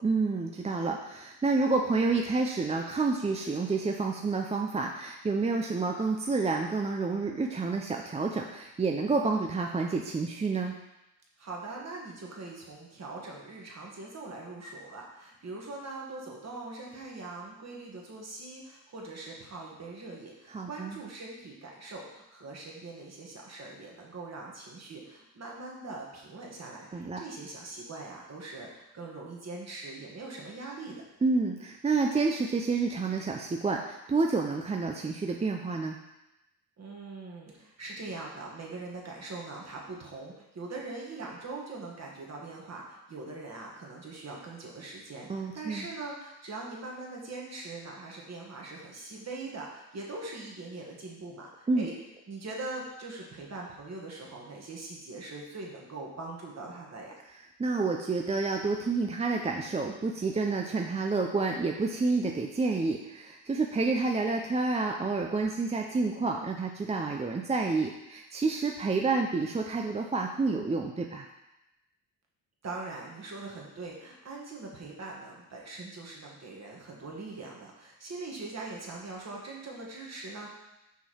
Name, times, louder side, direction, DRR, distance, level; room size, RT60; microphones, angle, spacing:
voice 1, 0.0-10.7 20.5-21.0 26.9-27.2 31.2-36.0 45.3-45.9 51.7-51.9 57.6-71.2, right 3 dB, 15° right, 1 dB, 0.4 m, -29 dB
voice 2, 11.4-30.9 36.8-51.9 52.3-57.2 72.6-80.5, right 3 dB, 40° right, -2 dB, 1.7 m, -42 dB
5.7 x 4.7 x 4.3 m, 0.93 s
cardioid pair, 95°, 42 cm